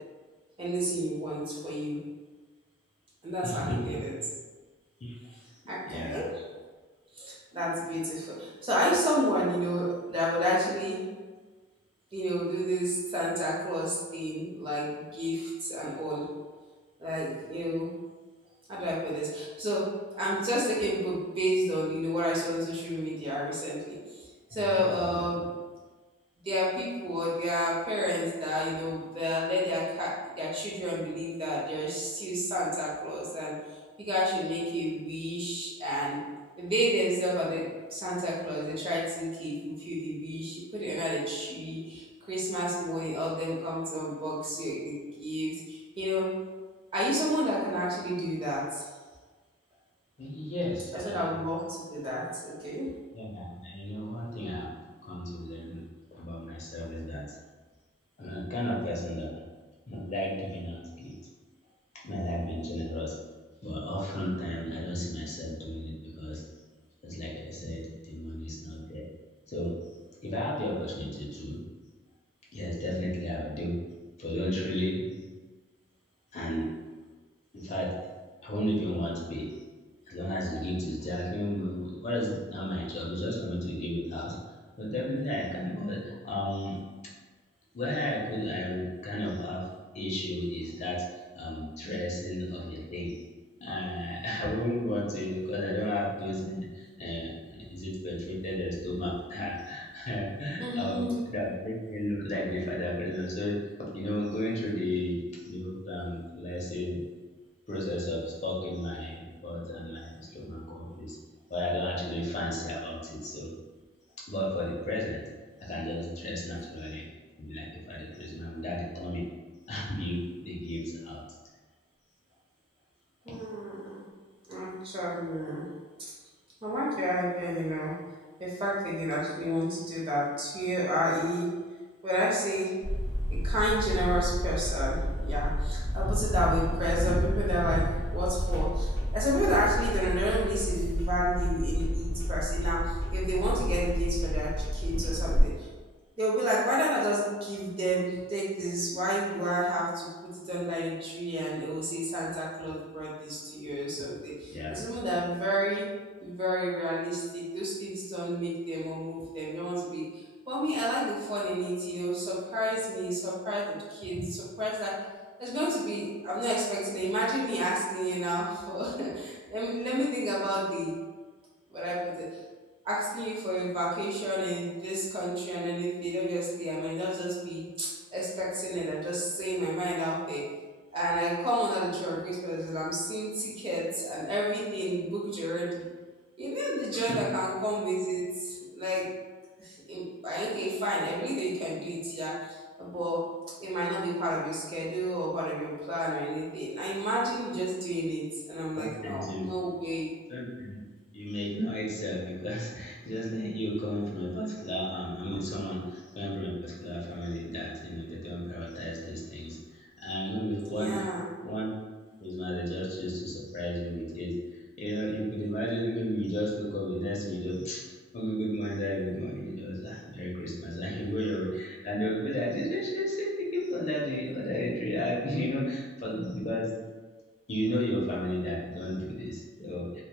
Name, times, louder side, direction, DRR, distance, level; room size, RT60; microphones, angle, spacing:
voice 1, 0.6-2.0 3.2-4.1 5.7-6.3 7.2-11.0 12.1-16.2 17.0-17.9 18.7-19.9 20.1-24.2 24.5-25.4 26.4-33.5 34.0-36.2 36.6-37.6 37.9-46.3 46.9-48.9 50.9-52.9 100.6-101.2 123.2-124.0 124.5-125.6 126.0-126.1 126.6-127.9 128.4-131.5 132.0-132.7 133.3-145.7 146.2-155.9 156.2-164.2 164.6-165.0 165.4-171.0 171.7-172.4 172.8-180.5 180.9-185.9 186.4-189.1 189.6-193.2 193.6-200.1 210.6-211.2, equal, 30° right, -5 dB, 0.6 m, -31 dB
voice 2, 3.4-4.0 5.0-5.5 5.9-6.3 24.5-25.4 50.2-51.3 53.1-54.7 55.0-55.8 56.1-57.4 58.2-59.4 59.9-61.1 62.0-63.1 63.6-66.4 67.0-69.1 69.5-69.7 70.2-71.6 72.5-73.7 74.2-75.1 76.3-76.7 77.5-77.9 78.4-79.5 80.1-84.3 84.8-86.8 87.7-89.7 89.9-91.0 91.3-93.1 93.6-103.6 103.9-107.0 107.7-111.2 111.5-113.5 114.3-115.2 115.6-117.0 117.4-119.2 119.7-121.2 123.3-123.4 154.5-154.8 164.1-164.3 186.9-187.2 198.7-199.5 200.3-200.8 201.1-211.1 211.4-211.7 212.2-217.8 218.1-226.7 227.5-230.0, left 1 dB, 35° left, -4 dB, 0.4 m, -33 dB
sound 1, 132.8-145.4, equal, 60° right, 0.9 m, -29 dB
2.1 x 2.1 x 2.9 m, 1.3 s
head